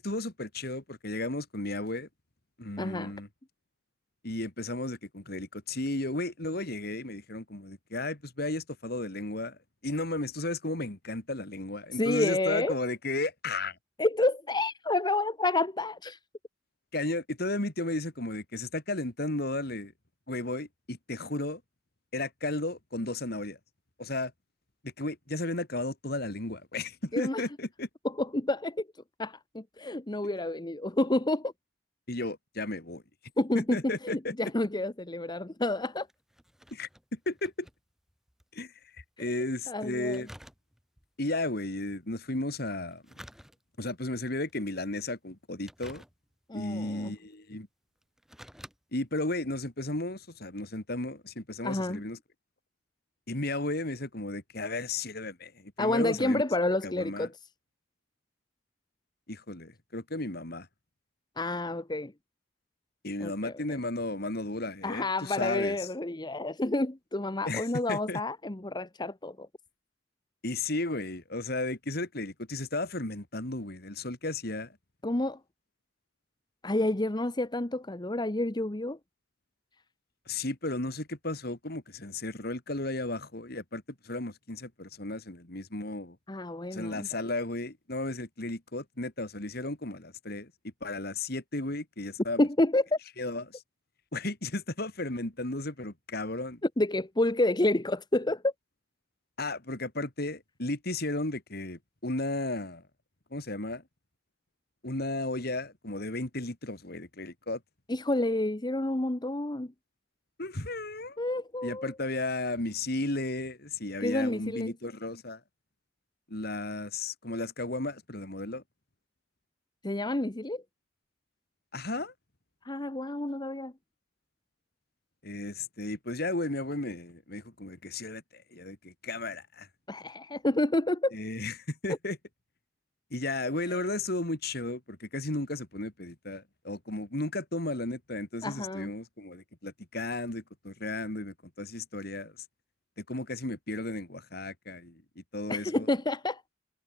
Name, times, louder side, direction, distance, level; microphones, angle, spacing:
voice 1, 0.0-2.1 2.6-3.3 4.2-9.6 9.8-13.8 16.9-19.9 20.3-21.6 22.1-23.6 24.0-24.3 24.8-27.9 32.1-33.0 33.7-34.5 36.7-37.7 38.5-38.7 39.2-40.3 41.2-43.0 43.8-46.0 46.5-47.7 48.9-52.2 53.3-56.5 56.8-57.3 59.3-60.7 63.0-65.8 67.4-68.2 70.4-74.7 80.3-86.2 86.7-90.5 90.8-92.5 93.2-93.6 94.1-96.6 99.4-102.8 103.3-103.8 104.8-107.6 110.4-111.2 111.6-115.4 116.3-118.6 121.7-122.1 125.2-129.7 131.1-132.2 133.1-142.3 143.0-145.9, left 2 dB, 55° left, 3.1 m, -34 dB
voice 2, 2.8-3.1 11.9-12.8 14.0-16.2 27.1-27.4 28.0-28.9 29.2-31.5 33.4-36.1 39.2-39.3 39.7-40.3 46.5-47.1 51.6-52.0 55.8-57.3 61.4-62.1 63.2-63.8 64.8-69.5 75.0-75.4 76.6-79.0 86.3-87.1 92.4-93.0 96.8-98.5 107.9-109.7 111.2-112.0 114.0-114.7 119.8-120.6 122.6-123.7 129.9-131.1 133.6-133.8 138.4-138.9 145.5-146.4, left 2 dB, 20° left, 1.0 m, -29 dB
sound 1, 35.7-38.5 38.8-38.9 40.1-41.1 42.8-44.0 44.5-44.9 45.6-46.5 47.3-47.4 48.0-48.8 49.2-49.3, equal, ahead, 6.4 m, -51 dB
head